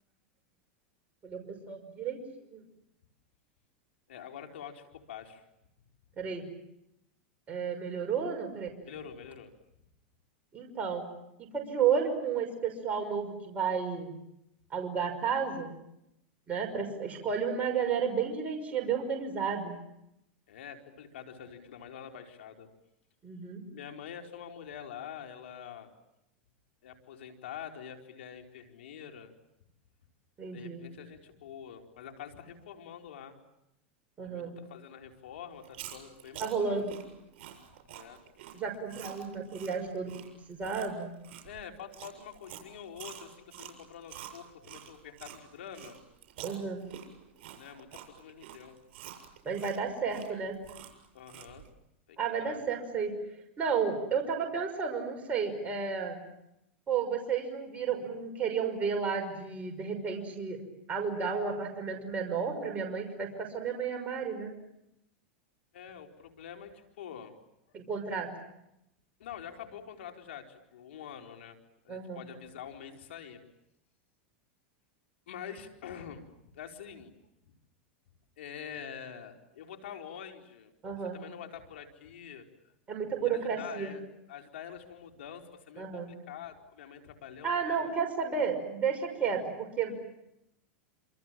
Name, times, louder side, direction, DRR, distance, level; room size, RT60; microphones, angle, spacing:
voice 1, 1.2-2.2 2.5-2.6 6.2-6.5 7.5-8.7 10.5-11.1 11.4-14.2 14.7-15.7 16.5-19.7 23.2-23.6 30.4-30.8 34.2-34.5 36.4-36.9 38.5-40.1 40.5-41.1 46.4-46.8 49.4-50.6 52.2-53.1 53.6-56.2 56.9-60.6 60.9-64.5 67.7-68.3 71.9-72.2 80.8-81.2 82.9-83.9 85.8-86.1 87.4-90.1, right 6 dB, 25° right, 2 dB, 6.0 m, -32 dB
voice 2, 4.1-5.4 6.2-6.3 8.8-9.5 20.5-22.7 23.7-25.9 26.8-29.3 30.5-33.4 34.2-36.8 37.9-38.2 41.4-46.0 47.5-48.8 51.1-51.7 52.1-52.6 65.7-67.3 69.2-71.6 71.8-73.4 75.3-76.2 76.5-77.1 78.4-80.7 81.0-82.5 83.2-84.0 84.3-87.9, left 8 dB, 85° left, 3 dB, 4.4 m, -46 dB
Chewing mastication, 35.6-45.4 45.7-51.7, right 11 dB, 70° right, 7.2 m, -48 dB
27.5 x 27.0 x 7.6 m, 0.83 s
supercardioid pair, 130°, 6 cm